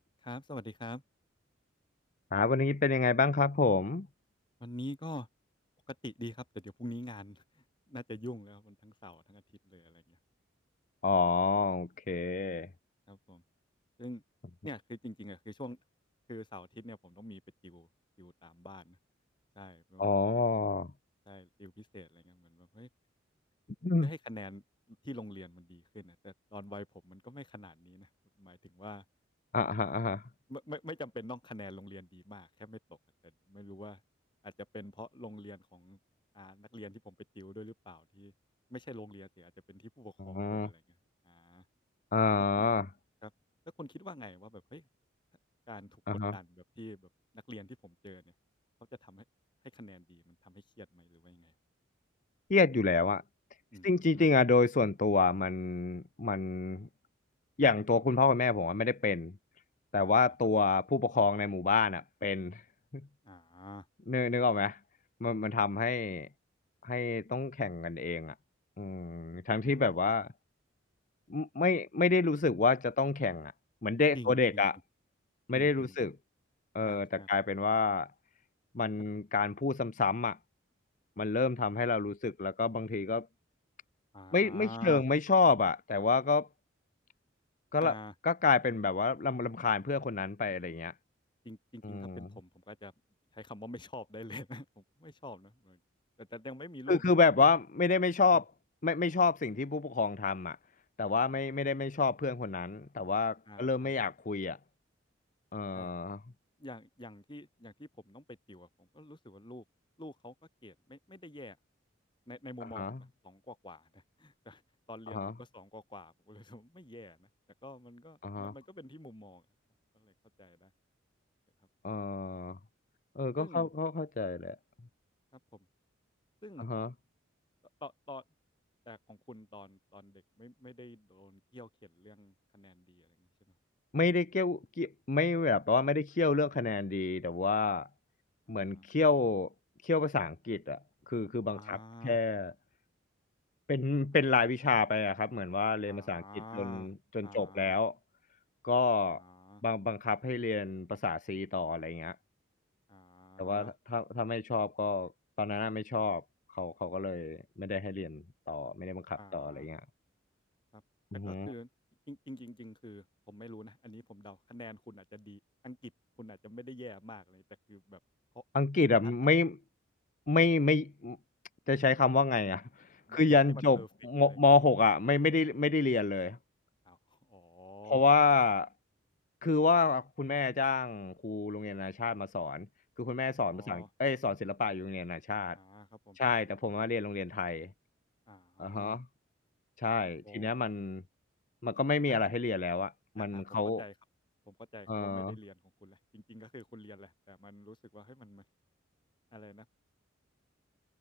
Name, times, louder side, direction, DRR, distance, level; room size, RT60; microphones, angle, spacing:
voice 1, 0.2-1.0 4.6-5.3 5.9-10.2 13.1-13.4 14.0-14.2 14.6-15.8 16.3-17.9 18.2-19.0 19.5-20.1 21.3-22.9 24.0-28.1 28.4-29.0 30.5-33.0 33.2-34.0 34.4-36.0 36.3-38.3 38.7-40.8 41.2-41.6 43.2-43.3 43.8-44.9 45.7-48.3 49.0-49.2 49.7-51.5 53.7-54.3 60.0-60.3 63.2-63.9 69.6-70.1 74.1-74.6 75.5-76.0 76.8-77.3 84.1-85.0 87.8-88.1 91.4-92.9 93.3-95.8 96.2-97.5 98.3-98.4 101.4-101.5 103.5-103.9 105.7-105.9 106.6-109.6 110.0-110.3 110.6-111.6 112.3-114.6 114.9-117.3 117.6-119.4 119.9-120.1 120.4-120.7 123.4-123.7 125.3-125.7 126.4-126.7 127.8-128.2 128.9-133.3 138.5-138.9 141.5-142.2 145.9-146.9 147.2-147.8 149.0-149.6 152.9-153.7 159.2-159.7 160.7-160.8 161.2-161.7 162.1-165.9 166.2-168.0 168.3-168.4 173.1-173.9 174.2-174.5 176.8-178.0 183.2-183.9 185.5-186.2 188.3-189.0 190.2-190.5 192.1-192.2 193.2-193.9 194.5-198.4 199.3-199.7, left 1 dB, 25° left, 3.1 m, -47 dB
voice 2, 2.3-4.1 11.0-12.7 20.0-20.9 23.8-24.1 29.5-30.2 40.3-40.7 42.1-42.9 46.1-46.3 52.5-53.2 53.8-56.9 57.6-59.3 59.9-62.6 62.9-63.0 64.1-64.8 65.2-66.3 66.8-68.3 68.8-70.3 71.3-73.5 73.8-74.8 75.5-76.1 76.7-78.1 78.7-80.4 81.2-83.3 84.3-86.5 87.7-87.9 88.2-90.9 91.8-92.2 96.9-98.4 98.8-100.6 101.0-104.6 105.5-106.2 112.8-112.9 115.1-115.3 118.2-118.5 121.8-122.6 123.2-124.6 126.7-126.9 133.9-137.9 138.5-139.5 139.8-140.8 141.1-141.8 142.0-142.5 143.7-146.2 146.5-147.9 148.6-149.2 149.6-152.2 153.4-155.1 155.4-156.2 156.5-159.8 161.1-161.5 168.5-169.5 170.3-171.2 171.7-173.8 174.1-176.4 177.9-178.7 179.4-182.7 183.0-185.6 186.2-187.7 188.6-189.0 189.8-191.0 191.6-193.8 194.9-195.3, left 4 dB, 40° left, 0.6 m, -29 dB
open air
head